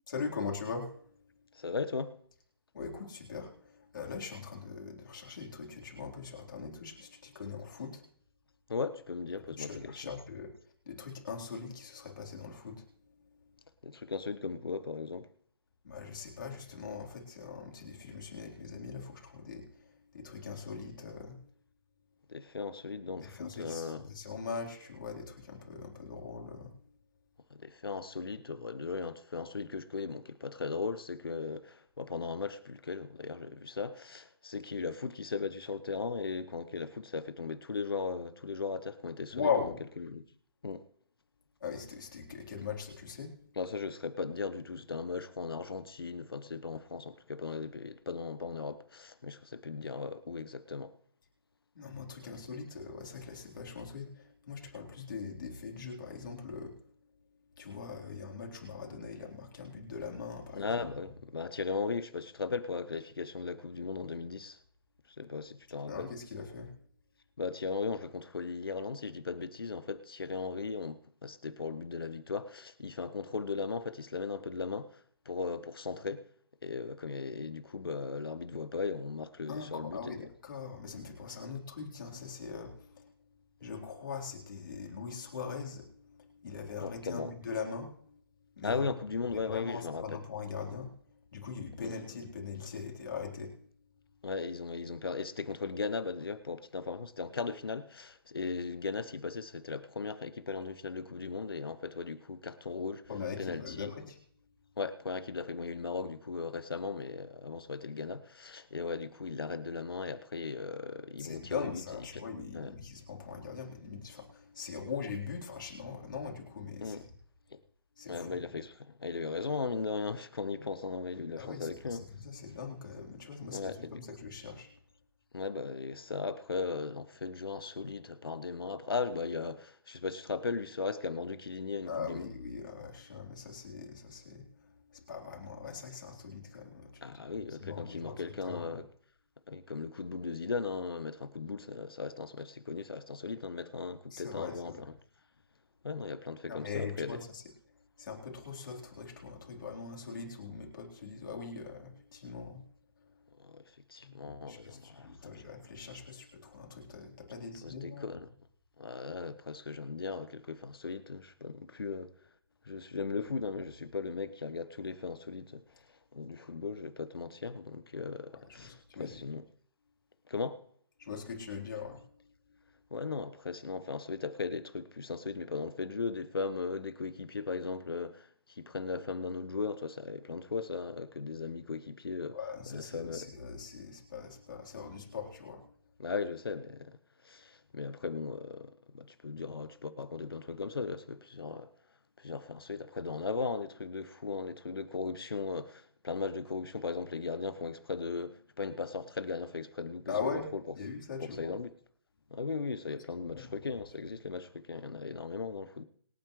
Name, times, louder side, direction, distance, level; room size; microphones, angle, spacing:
voice 1, 0.1-0.9 2.7-8.0 9.6-10.5 10.9-12.9 15.8-21.5 23.3-26.8 39.3-39.8 41.6-43.4 51.7-56.9 57.6-60.8 65.9-66.7 79.5-83.1 83.6-88.2 88.6-88.9 89.3-91.0 91.3-93.7 103.1-104.2 111.2-117.0 118.0-118.4 121.4-124.7 131.9-137.2 137.6-138.8 144.1-144.8 146.5-147.4 148.0-152.7 153.1-153.2 154.0-158.1 168.3-169.2 171.0-172.1 182.3-185.7 200.1-201.6 203.3-203.5, left 5 dB, 55° left, 4.0 m, -41 dB
voice 2, 1.5-2.1 8.7-10.1 13.8-15.3 22.3-24.1 27.5-39.5 40.0-40.2 40.6-40.8 43.6-50.9 60.5-64.6 65.2-66.1 67.4-76.2 76.6-80.2 86.8-87.3 88.6-90.2 91.8-92.0 94.2-103.0 103.4-103.9 104.8-111.8 112.1-112.2 112.5-112.7 116.8-117.0 117.5-117.6 118.1-122.1 123.5-124.0 125.3-132.3 137.0-138.8 139.5-144.9 145.8-147.2 153.4-153.6 153.9-155.3 157.6-158.3 158.8-162.1 162.6-165.6 166.1-169.4 170.3-170.6 172.9-182.4 182.7-183.3 186.0-187.0 187.2-191.7 192.2-200.1 200.5-200.6 201.2-201.7 202.3-205.8, left 4 dB, 70° left, 1.1 m, -37 dB
26.5 x 9.0 x 3.2 m
figure-of-eight pair, 135°, 12 cm